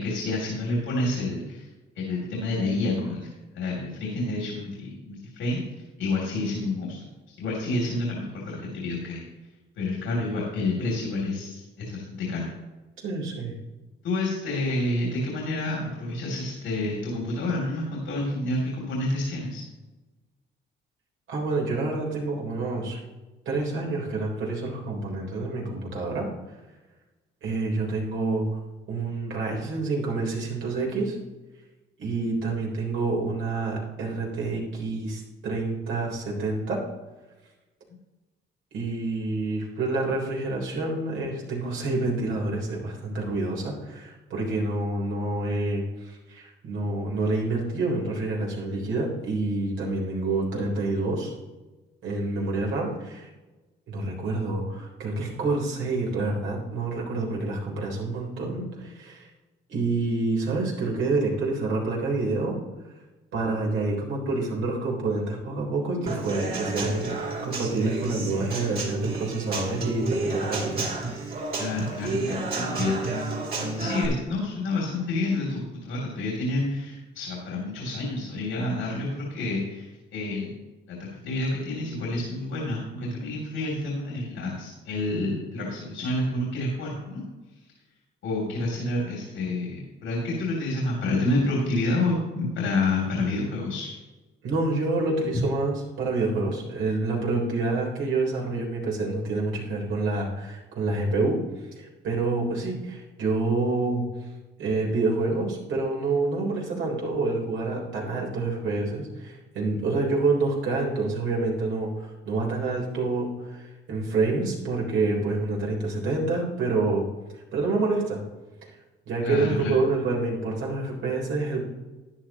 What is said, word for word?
decía, si no le pones el el tema de la I A con el el Frame Generation multi multiframe, igual sigue siendo un monstruo. Igual sigue siendo la mejor tarjeta de video que hay, pero el caro igual el precio igual es es bastante caro. Sí, sí. Tú, este, ¿de qué manera aprovechas, este, tu computadora? No me has contado en general qué componentes tienes. Ah, bueno, yo la verdad tengo como unos tres años que no actualizo los componentes de mi computadora. Eh, yo tengo un Ryzen cinco mil seiscientos X y también tengo una R T X treinta setenta. Y pues la refrigeración, es- tengo seis ventiladores, es bastante ruidosa porque no, no, he- no, no le he invertido en refrigeración líquida y también tengo treinta y dos en memoria RAM. No recuerdo, creo que es Corsair, la verdad, no recuerdo porque las compré hace un montón. Y, ¿sabes? Creo que debería actualizar la placa de video para ya ir como actualizando los componentes poco a poco y que, fue, que sean compatibles con las nuevas generaciones de procesadores y tarjetas gráficas. Claro, claro, claro, te entiendo. Sí, es no, suena bastante bien lo de tu computadora, todavía tiene, o sea, para muchos años todavía darle porque, eh, la tarjeta de video que tienes igual es muy buena, aunque también influye el tema de las el la resolución a la que uno quiere jugar, ¿no? O quiere hacer, este, ¿para qué tú lo utilizas más? ¿Para el tema de productividad o para para videojuegos? No, yo lo utilizo más para videojuegos. Eh, La productividad que yo desarrollo en mi P C no tiene mucho que ver con la, con la G P U, pero pues sí, yo eh, videojuegos, pero no, no me molesta tanto el jugar a tan altos F P S. En, o sea, yo juego en dos K, entonces obviamente no, no va tan alto en frames porque pues una treinta setenta, pero, pero no me molesta, ya que el Claro, único claro. juego en el cual me importan los F P S es el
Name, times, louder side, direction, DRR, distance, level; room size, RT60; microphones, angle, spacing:
voice 1, 0.0-1.7 2.0-3.3 3.5-5.6 6.0-7.1 7.4-9.2 9.8-12.5 14.0-19.6 71.6-73.1 73.6-80.5 80.9-87.2 88.2-94.0 119.2-119.7, left 2 dB, 80° left, -2 dB, 2.9 m, -29 dB
voice 2, 13.0-13.5 21.3-23.0 23.5-26.3 27.4-28.5 28.9-31.2 32.0-36.8 38.7-51.3 52.0-53.3 53.9-59.3 59.7-62.6 63.3-70.9 71.3-71.5 94.4-101.4 101.8-104.0 104.6-117.1 117.5-118.2 118.6-118.7 119.1-121.6, right 3 dB, 80° right, -2 dB, 3.7 m, -27 dB
Human voice / Acoustic guitar / Drum, 66.1-74.0, right 3 dB, 55° right, 3.2 m, -30 dB
13.0 x 9.8 x 3.0 m, 1.2 s
cardioid pair, 90°, 20 cm